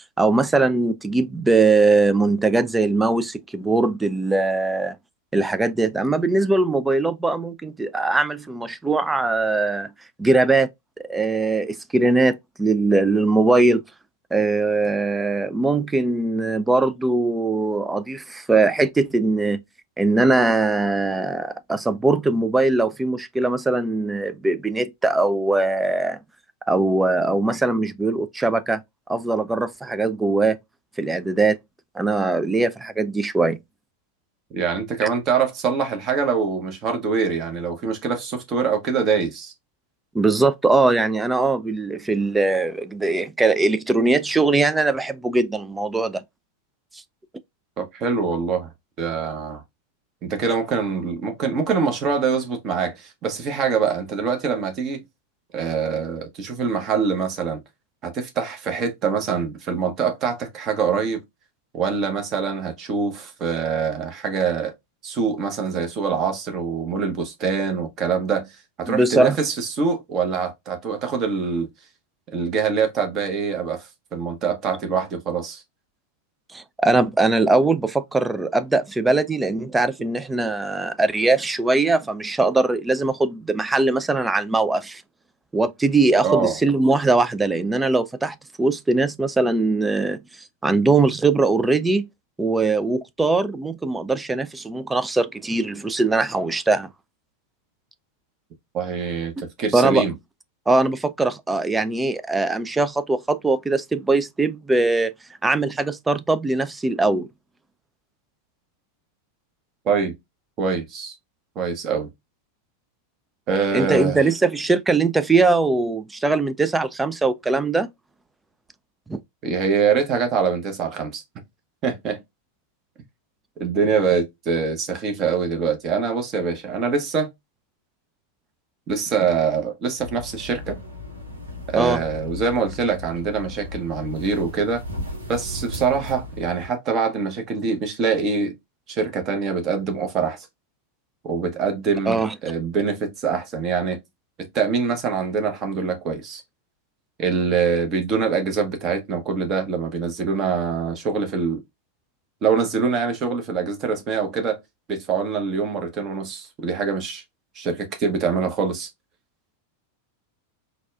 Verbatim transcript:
او مثلا تجيب آه، منتجات زي الماوس، الكيبورد، ال- آه، الحاجات ديت. اما بالنسبه للموبايلات بقى، ممكن ت- اعمل في المشروع آه، جرابات، آه، سكرينات لل- للموبايل. آه، ممكن برضو اضيف حته ان ان انا اسبورت الموبايل لو في مشكله مثلا ب- بنت، او او او مثلا مش بيلقط شبكه، افضل اجرب في حاجات جواه في الاعدادات. انا ليا في الحاجات دي شويه. يعني انت كمان تعرف تصلح الحاجة لو مش هاردوير، يعني لو في مشكلة في السوفت وير او كده دايس. بالظبط، اه يعني انا اه بال... في ال... كالكترونيات شغل، يعني انا بحبه جدا الموضوع ده. طب حلو والله ده. انت كده ممكن ممكن ممكن المشروع ده يظبط معاك. بس في حاجة بقى، انت دلوقتي لما هتيجي اه تشوف المحل مثلا، هتفتح في حتة مثلا في المنطقة بتاعتك حاجة قريب، ولا مثلا هتشوف اه حاجة سوق مثلا زي سوق العصر ومول البستان والكلام ده، هتروح بصراحه تنافس في السوق، ولا هت- هت- هتاخد ال- الجهة اللي هي بتاعت بقى ايه، ابقى في المنطقة بتاعتي لوحدي وخلاص؟ انا انا الاول بفكر ابدا في بلدي، لان انت عارف ان احنا ارياف شويه، فمش هقدر، لازم اخد محل مثلا على الموقف، وابتدي اخد اه. السلم واحده واحده. لان انا لو فتحت في وسط ناس مثلا آه، عندهم الخبره اوريدي وكتار، ممكن ما اقدرش انافس، وممكن اخسر كتير الفلوس اللي انا حوشتها. والله تفكير فانا بقى سليم. اه انا بفكر أخ... آه يعني ايه، آه امشيها خطوه خطوه كده، ستيب باي ستيب، اعمل حاجه ستارت اب لنفسي الاول. طيب كويس، كويس أوي. انت انت آه لسه في الشركة اللي انت فيها وبتشتغل من تسعة ل خمسة والكلام ده؟ هي هي يا ريتها جت على من تسعة لخمسة. الدنيا بقت آه، سخيفة أوي دلوقتي. أنا بص يا باشا، أنا لسه لسه لسه في نفس الشركة. اه. آه وزي ما قلت لك عندنا مشاكل مع المدير وكده. بس بصراحة يعني حتى بعد المشاكل دي مش لاقي شركة تانية بتقدم أوفر أحسن، وبتقدم اه. بنفيتس أحسن يعني. التأمين مثلا عندنا الحمد لله كويس، اللي بيدونا الاجازات بتاعتنا وكل ده لما بينزلونا شغل في ال... لو نزلونا يعني شغل في الاجازات الرسميه او كده، بيدفعوا لنا اليوم مرتين ونص، ودي حاجه مش مش شركات كتير بتعملها خالص.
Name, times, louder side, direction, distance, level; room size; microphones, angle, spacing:
voice 1, 0.2-5.0 5.3-9.9 10.2-10.7 11.0-13.8 14.3-19.6 20.0-26.2 26.7-28.8 29.1-30.6 31.0-31.6 32.0-33.6 40.1-46.2 68.9-69.4 76.5-85.0 85.5-90.2 90.6-92.1 92.4-96.9 99.7-100.0 100.7-105.1 105.4-107.3 113.7-117.9 119.1-119.2 131.7-132.0 142.1-142.3, right 3 dB, 10° right, 0.3 m, -21 dB
voice 2, 34.5-39.5 47.8-48.7 49.0-49.6 50.2-55.0 55.5-57.6 58.0-61.2 61.7-64.7 65.0-71.7 72.3-75.6 86.2-86.6 98.7-100.1 109.8-110.1 110.6-111.1 111.5-112.1 113.5-114.2 119.4-121.2 121.8-122.2 123.6-127.3 128.9-130.8 131.7-134.8 135.3-138.5 138.9-140.5 141.2-144.0 144.4-146.4 147.2-151.6 152.4-154.6 154.9-157.2 157.5-158.9, right 5 dB, 30° right, 0.9 m, -24 dB
sound 1, 130.0-136.7, left 1 dB, 80° right, 1.0 m, -36 dB
4.0 x 2.3 x 2.3 m
figure-of-eight pair, 90°, 0 cm